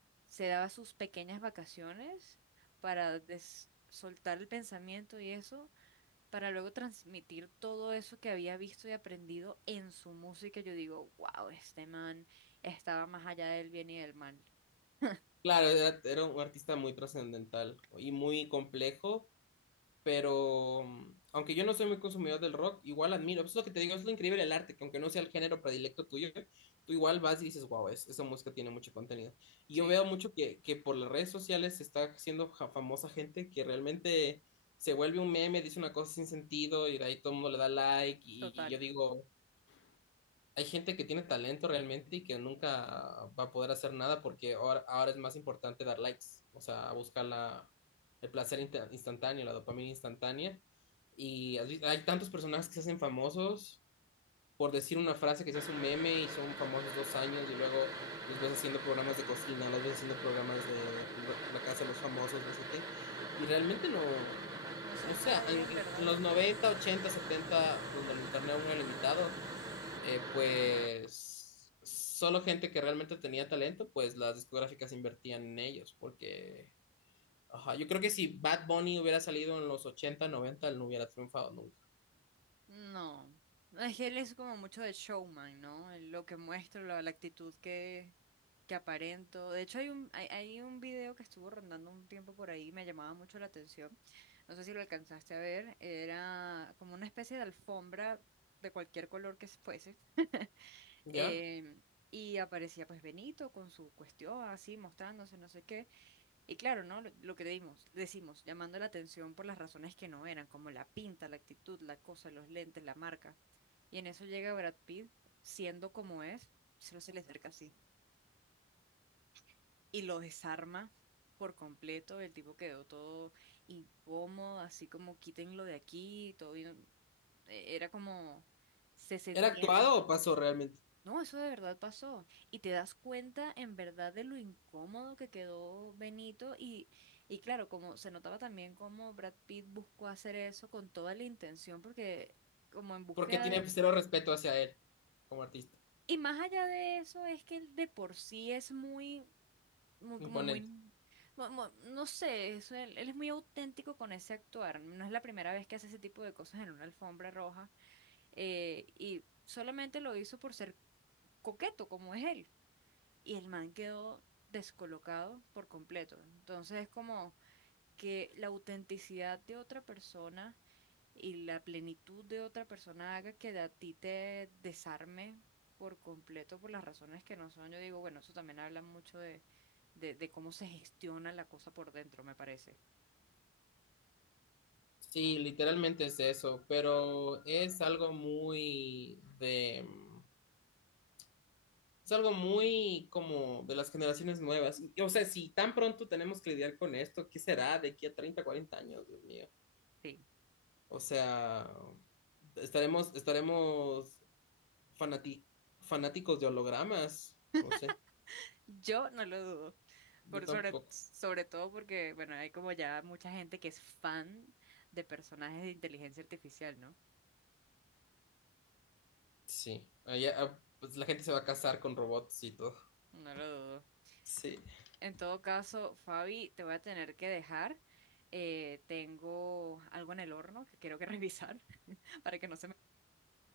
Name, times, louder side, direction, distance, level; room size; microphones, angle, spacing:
voice 1, 0.3-2.3 2.8-3.7 3.9-5.9 6.3-14.4 15.0-15.2 29.8-29.9 38.4-38.8 64.8-66.1 82.7-83.4 83.7-88.1 88.7-98.2 98.6-101.8 102.1-106.2 106.5-111.4 111.7-113.3 113.9-115.1 115.4-116.5 116.8-117.7 119.9-120.9 121.4-126.9 127.5-128.4 129.0-129.7 131.0-142.3 142.7-143.6 146.1-149.3 150.0-159.2 159.5-160.7 161.4-162.5 163.3-164.2 164.5-167.6 168.0-170.5 171.2-175.4 175.8-179.4 180.0-182.8 200.0-200.2 207.5-207.8 208.3-216.9 223.1-224.2 225.0-228.1 228.3-232.7, right 6 dB, 60° right, 0.4 m, -44 dB
voice 2, 15.4-19.2 20.1-26.4 26.9-29.3 29.7-34.4 34.8-39.2 40.6-46.2 46.5-47.7 48.2-50.6 51.2-53.8 54.6-58.0 58.3-64.6 65.0-69.4 70.0-71.5 71.8-76.7 77.5-81.7 101.1-101.3 129.3-130.8 143.2-144.7 145.3-145.7 150.2-150.6 185.1-190.3 192.1-199.5 200.9-202.0 202.6-204.1 205.0-205.4 205.8-207.3 210.3-210.6 219.5-222.8 224.3-224.8, left 6 dB, 80° left, 0.4 m, -36 dB
sound 1, 55.5-70.9, right 2 dB, 20° right, 0.6 m, -43 dB
sound 2, 64.9-70.0, left 2 dB, 20° left, 0.6 m, -55 dB
2.6 x 2.1 x 2.8 m
head